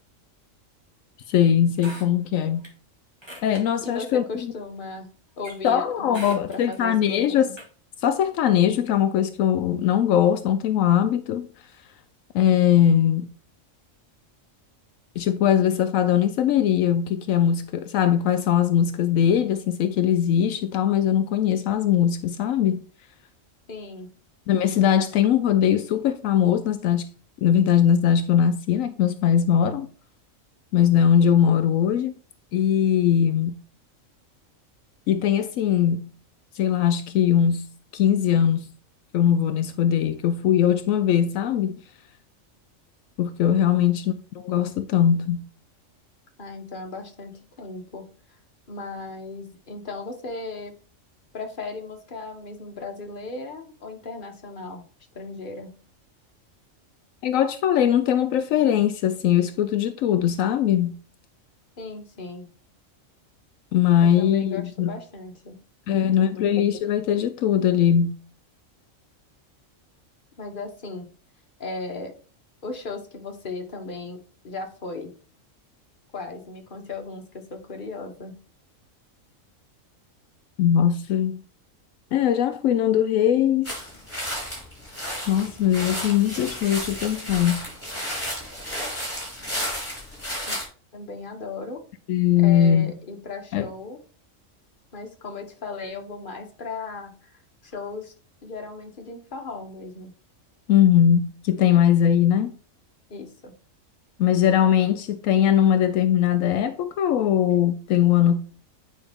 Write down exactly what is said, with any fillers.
Sei, sei como que é. É, nossa, E eu acho que você eu costuma ouvir música só para fazer os sertanejos, treinos? só sertanejo, que é uma coisa que eu não gosto, não tenho hábito. É, tipo, Wesley Safadão, eu nem saberia o que que é a música, sabe? Quais são as músicas dele, assim, sei que ele existe e tal, mas eu não conheço as músicas, sabe? Sim. Na minha cidade tem um rodeio super famoso, na cidade, na verdade, na cidade que eu nasci, né? Que meus pais moram, mas não é onde eu moro hoje. E, e tem, assim, sei lá, acho que uns quinze anos que eu não vou nesse rodeio, que eu fui a última vez, sabe? Porque eu realmente não, não gosto tanto. Ah, então é bastante tempo. Mas então você prefere música mesmo brasileira ou internacional, estrangeira? É igual eu te falei, não tenho uma preferência, assim, eu escuto de tudo, sabe? Sim, sim. Eu também Mas gosto bastante de é, na minha tudo. playlist vai ter de tudo ali. Mas assim, é, os shows que você também já foi, quais? Me conte alguns que eu sou curiosa. Nossa. É, eu já fui Nando Reis. Nossa, meu Deus, eu tenho muito show, deixa eu pensar. Também adoro é, ir para É, é, show, mas como eu te falei, eu vou mais para shows geralmente de forró mesmo. uhum, que tem mais aí, né? Isso. Mas geralmente tem é numa determinada época ou tem um ano?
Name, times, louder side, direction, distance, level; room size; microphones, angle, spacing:
voice 1, 1.3-2.7 3.4-4.5 5.6-7.5 8.0-11.5 12.3-13.3 15.2-22.8 24.5-27.1 27.4-29.9 30.7-32.1 32.5-33.6 35.1-36.1 36.5-38.7 39.1-41.8 43.2-45.4 57.2-60.9 63.7-64.9 65.9-68.2 80.6-81.4 82.1-83.7 85.3-87.6 92.1-92.9 93.5-93.7 100.7-102.5 104.2-108.4, left 9 dB, 80° left, 1.0 m, -20 dB
sound 1, 1.7-2.7 3.2-3.6 4.0-4.1 5.4-5.7 6.1-6.8 7.6-7.7, equal, 20° right, 2.1 m, -41 dB
voice 2, 3.8-5.1 5.4-7.4 23.7-24.1 43.7-43.9 46.4-48.1 48.7-50.7 51.3-54.8 55.1-55.7 61.8-62.5 64.0-65.6 65.8-66.5 70.4-71.1 71.6-72.1 72.6-74.2 74.4-75.1 76.1-78.4 90.5-90.6 90.9-91.8 92.4-94.0 94.9-98.1 98.4-100.1 103.1-103.6, left 3 dB, 40° left, 1.4 m, -36 dB
sound 2, 83.6-90.6, equal, 10° left, 4.4 m, -32 dB
8.8 x 5.2 x 3.6 m
omnidirectional pair, 1.4 m